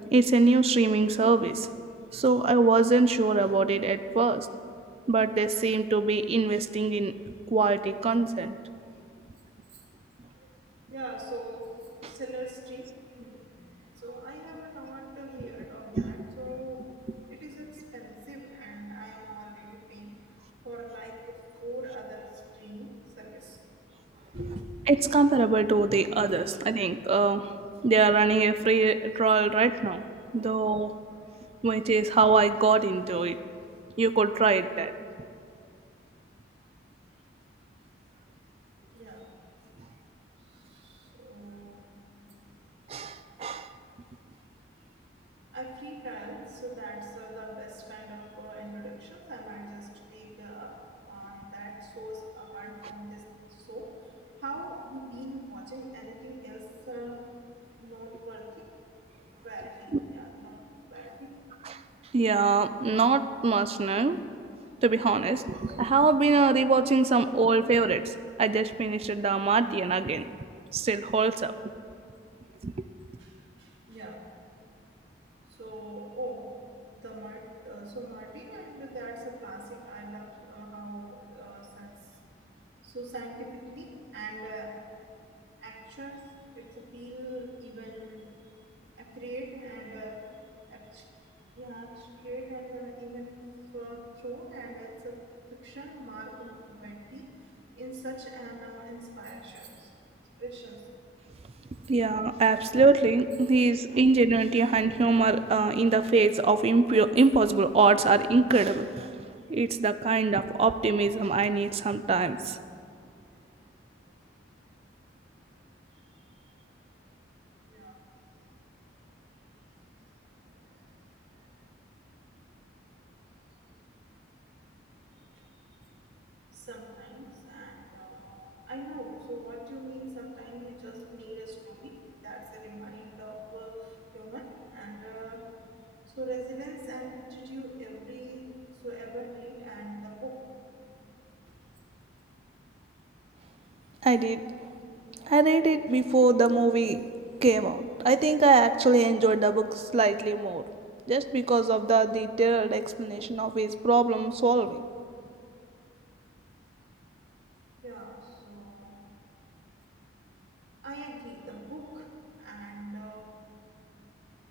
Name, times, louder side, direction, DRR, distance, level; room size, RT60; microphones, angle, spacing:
voice 1, 0.1-1.7 2.1-4.5 5.1-7.1 7.5-8.5 15.9-16.1 24.9-27.5 27.8-30.0 30.3-30.9 31.6-33.4 34.0-34.9 42.9-43.7 59.9-60.0 61.6-61.8 62.1-64.2 64.8-70.2 70.7-71.5 72.6-72.7 101.9-109.2 109.5-112.6 144.0-144.4 145.2-147.0 147.4-150.6 151.1-154.8, right 3 dB, 35° right, 12 dB, 0.4 m, -23 dB
voice 2, 10.9-11.8 12.0-13.6 14.0-16.9 17.3-20.1 20.6-22.9 23.2-23.6 24.3-24.9 26.3-26.4 29.2-29.9 30.2-31.2 38.9-39.3 40.6-41.8 45.5-50.8 51.0-53.9 54.4-57.2 57.8-58.7 59.4-61.3 64.6-64.7 73.2-74.2 75.6-76.7 77.0-82.0 82.8-84.7 85.6-88.3 89.0-90.2 90.7-91.1 91.5-93.4 93.7-95.2 95.5-97.3 97.8-99.9 100.4-100.8 109.1-109.3 117.6-118.0 120.8-120.9 125.2-125.6 126.5-131.9 132.2-135.4 136.2-138.5 138.8-140.4 157.8-159.0 160.8-162.1 162.4-163.2, right 1 dB, 75° right, -3 dB, 2.1 m, -42 dB
16.5 x 13.0 x 3.0 m, 2.4 s
head